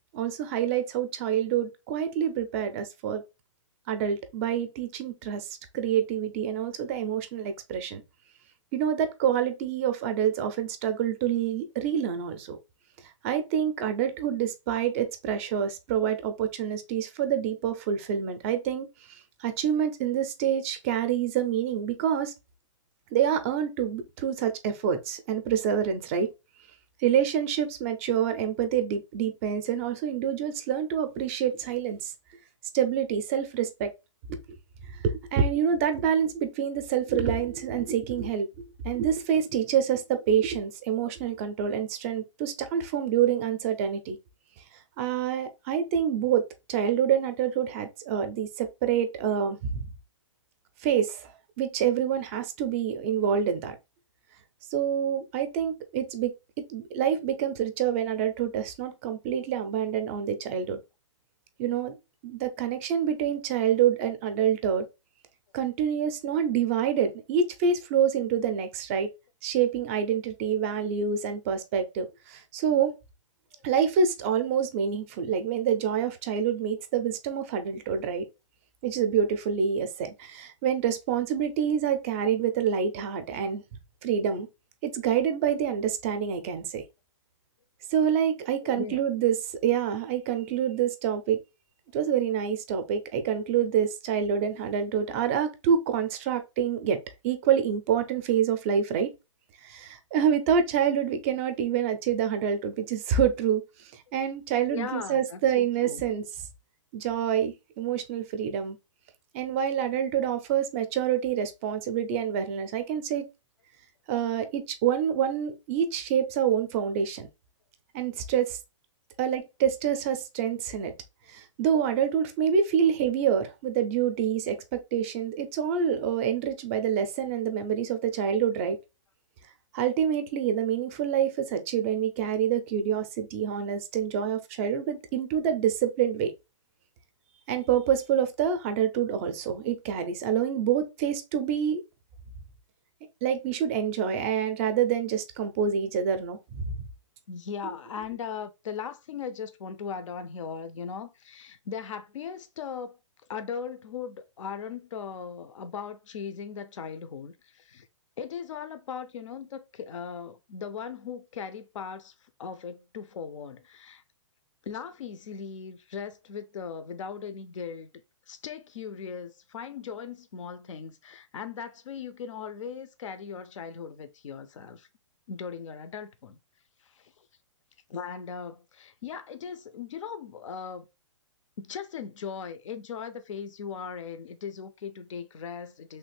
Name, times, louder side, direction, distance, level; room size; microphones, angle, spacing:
voice 1, 0.1-3.2 3.9-8.0 8.7-12.6 13.2-22.3 23.1-26.3 27.0-32.1 32.7-33.9 34.3-34.4 34.9-44.2 45.0-49.9 50.8-53.7 54.7-60.8 61.6-62.0 62.2-64.9 65.5-69.1 69.4-72.9 73.6-78.2 78.8-83.6 84.0-84.5 84.8-86.8 87.9-91.4 91.9-97.0 97.2-99.1 99.6-106.2 106.9-108.8 109.3-113.2 114.1-117.3 117.9-118.6 119.2-120.9 121.3-128.8 129.7-136.3 137.5-141.8 143.2-146.8 147.6-147.7, right 8 dB, 25° right, 0.4 m, -27 dB
voice 2, 88.6-89.0 104.7-106.0 128.1-128.2 147.3-153.0 153.3-157.9 158.2-162.1 162.4-164.0 164.6-167.9 168.3-174.9 175.3-176.4 176.8-177.1 177.9-180.9 181.6-186.0, left 6 dB, 75° left, 0.5 m, -38 dB
3.2 x 2.5 x 3.2 m
hypercardioid pair, 155°, 16 cm